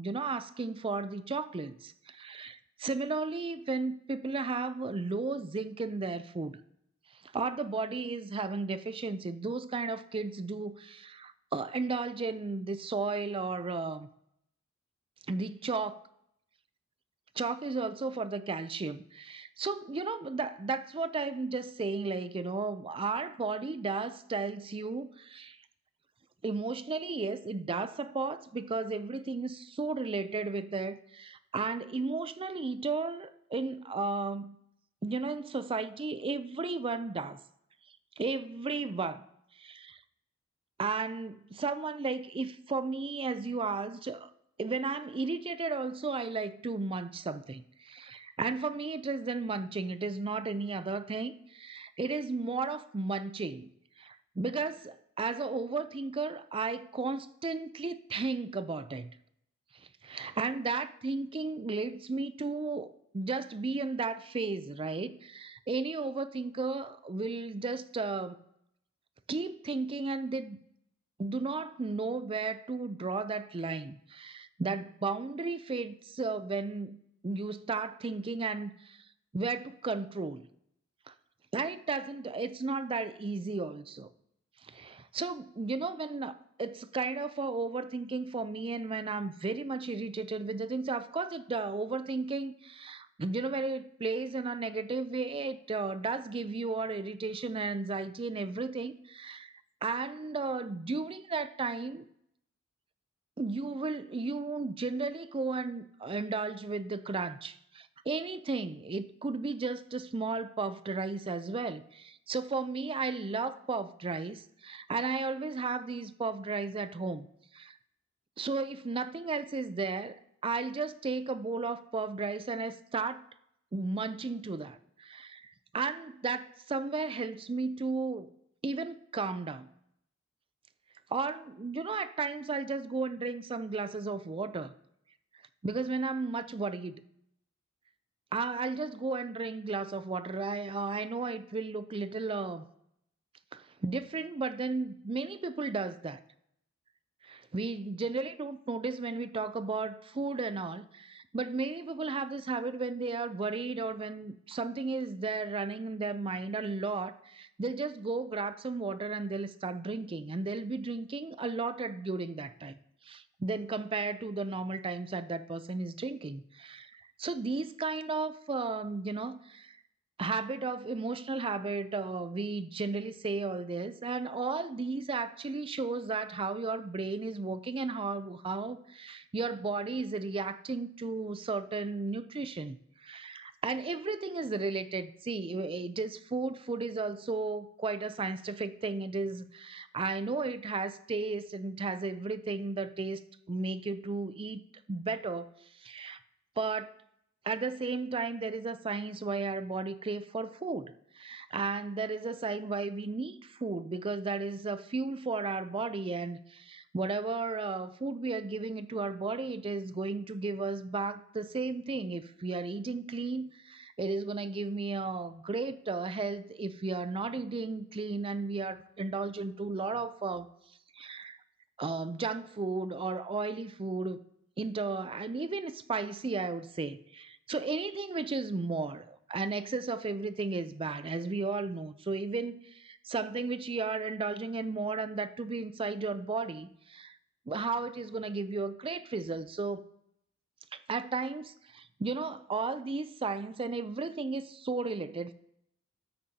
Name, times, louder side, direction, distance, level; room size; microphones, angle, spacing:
voice 1, 0.0-6.6 7.2-14.1 15.3-16.0 17.4-25.6 26.4-34.6 35.0-37.4 38.2-39.2 39.6-40.0 40.8-44.3 44.6-53.7 54.0-59.1 60.0-68.4 69.3-70.6 71.2-77.0 77.2-79.0 79.3-80.4 81.1-81.2 81.5-84.1 84.6-99.5 99.8-102.1 103.4-117.3 117.5-117.8 118.4-120.1 120.4-123.2 123.7-128.3 128.6-129.7 131.1-134.7 135.6-137.0 138.3-142.7 143.5-146.2 147.2-162.8 163.0-169.8 170.2-193.2 193.5-194.6 194.9-195.5 195.8-196.2 196.6-196.9 197.4-220.5 220.9-221.4 221.8-224.2 224.6-237.2 237.5-239.9 240.9-245.3, right 4 dB, 25° right, 0.4 m, -34 dB
12.5 x 8.5 x 2.8 m
head